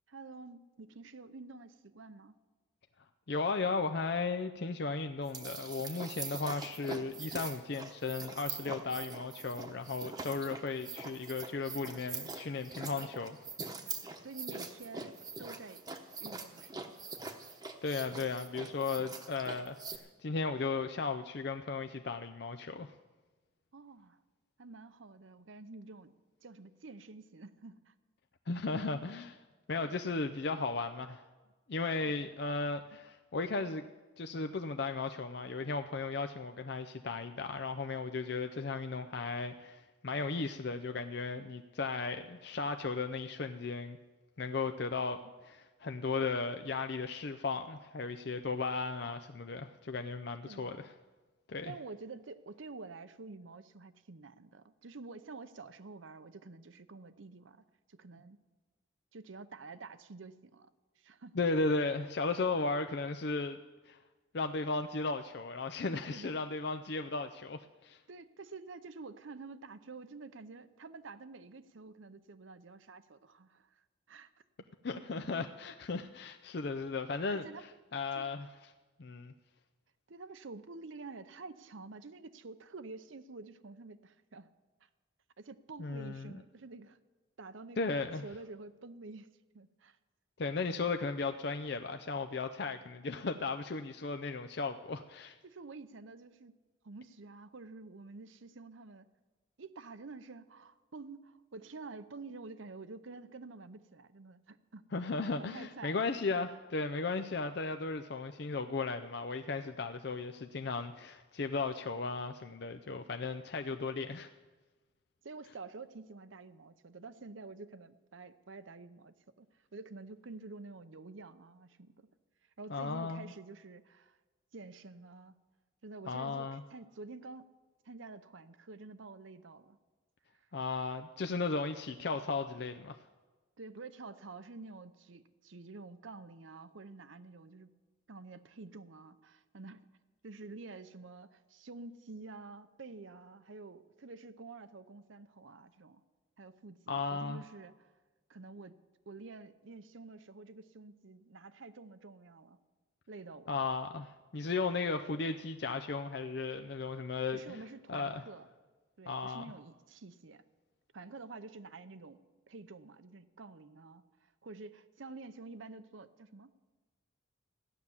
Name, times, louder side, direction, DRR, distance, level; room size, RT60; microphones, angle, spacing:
voice 1, 0.1-2.4 14.2-15.8 16.2-17.0 23.7-24.2 24.6-26.1 26.4-27.9 29.8-30.0 32.0-32.3 50.4-50.9 51.6-58.4 59.1-60.7 61.0-61.4 62.3-62.4 66.1-66.4 68.1-74.3 77.3-77.7 78.1-78.3 80.1-84.5 84.8-84.9 85.4-87.0 87.4-87.9 88.2-89.3 89.5-90.0 95.4-96.5 96.8-99.1 99.6-104.8 105.4-106.1 115.2-122.1 122.6-124.2 124.5-125.3 125.8-127.5 127.8-129.8 133.6-137.7 138.1-139.9 140.2-146.0 146.4-147.9 148.3-148.8 149.1-152.6 153.1-153.6 157.3-158.5 159.0-160.4 160.9-166.5, right 3 dB, 75° right, 12 dB, 0.7 m, -49 dB
voice 2, 3.3-13.4 17.8-22.9 28.5-29.4 29.7-31.2 31.7-33.9 34.2-44.0 44.4-50.9 51.5-51.7 61.3-63.6 63.9-64.0 64.3-68.0 74.8-77.4 77.9-78.7 79.0-79.3 85.8-86.3 87.8-88.2 90.4-95.4 104.9-114.3 122.7-123.3 126.1-126.6 130.5-133.0 146.9-147.4 153.5-157.6 157.9-158.2 159.1-159.4, left 4 dB, 55° left, 7 dB, 0.5 m, -35 dB
sound 1, 5.3-20.0, right 4 dB, 20° right, 1.0 m, -43 dB
15.5 x 11.0 x 7.2 m, 1.2 s
head